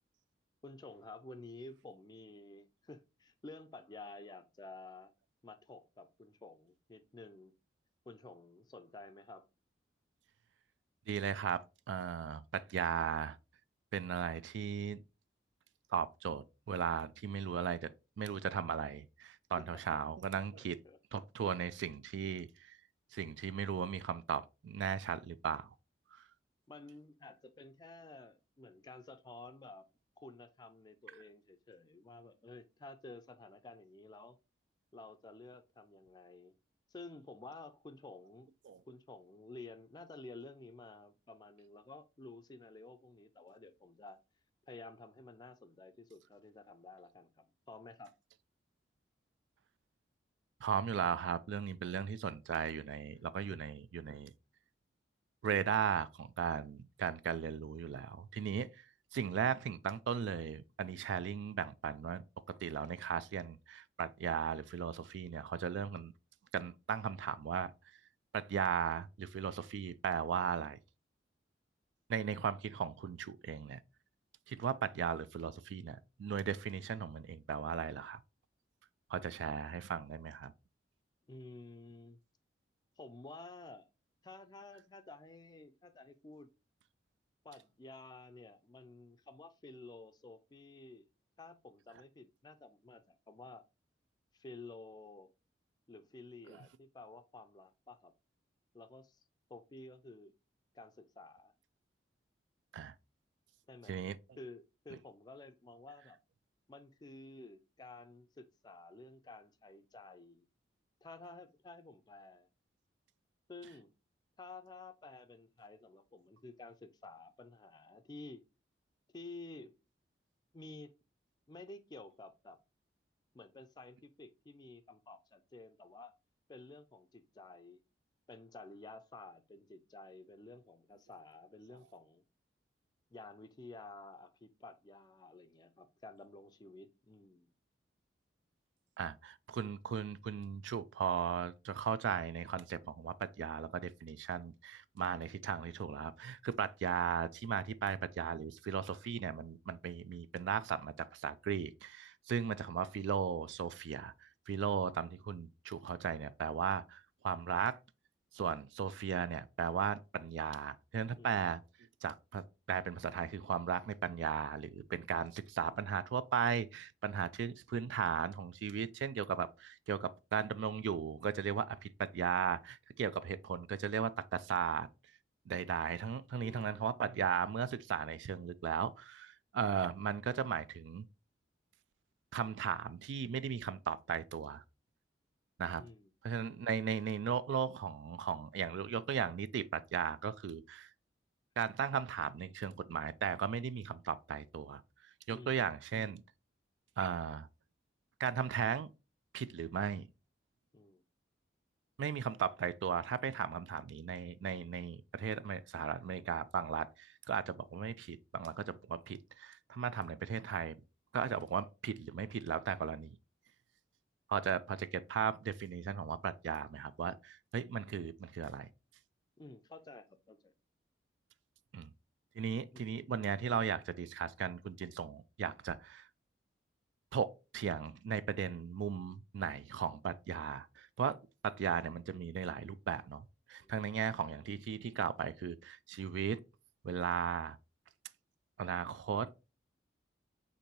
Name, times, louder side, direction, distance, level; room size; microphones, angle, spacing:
voice 1, 0.6-5.1 5.4-7.5 8.1-9.5 19.6-20.0 20.6-21.0 26.7-29.9 30.2-34.4 34.9-36.5 36.9-38.5 38.9-44.2 44.7-48.1 53.5-53.6 81.3-82.2 83.0-83.9 84.2-86.5 87.4-91.0 91.4-93.6 94.3-95.3 95.9-98.1 98.7-99.2 99.5-100.3 100.7-101.5 103.7-104.0 104.4-106.2 106.7-110.5 111.0-112.5 113.5-113.9 114.4-118.4 119.1-119.7 120.5-120.9 121.5-122.6 123.3-126.1 126.5-127.8 128.3-132.2 133.1-137.5 161.2-161.4 176.4-176.8 185.8-186.1 195.3-195.7 200.7-201.0 219.4-220.5 222.7-222.9 233.6-234.0, left 2 dB, 25° left, 0.4 m, -52 dB
voice 2, 11.1-13.4 13.9-15.0 15.9-17.9 18.2-20.8 21.1-22.8 23.1-25.7 26.1-26.2 38.7-38.8 50.6-54.3 55.4-58.7 59.1-62.2 62.6-66.1 66.5-67.7 68.3-70.8 72.1-73.8 74.5-78.2 79.1-80.5 102.7-102.9 103.9-104.2 139.0-157.8 158.3-161.6 162.0-174.9 175.5-181.1 182.3-184.6 185.6-185.8 186.2-190.9 191.6-194.8 195.3-196.2 197.0-197.5 198.2-198.9 199.3-200.1 202.0-210.8 211.1-213.2 214.3-218.7 221.7-221.9 222.4-226.1 227.1-231.2 231.4-236.4 236.8-237.6 238.6-239.3, right 7 dB, 90° right, 0.3 m, -36 dB
6.6 x 2.6 x 2.9 m
head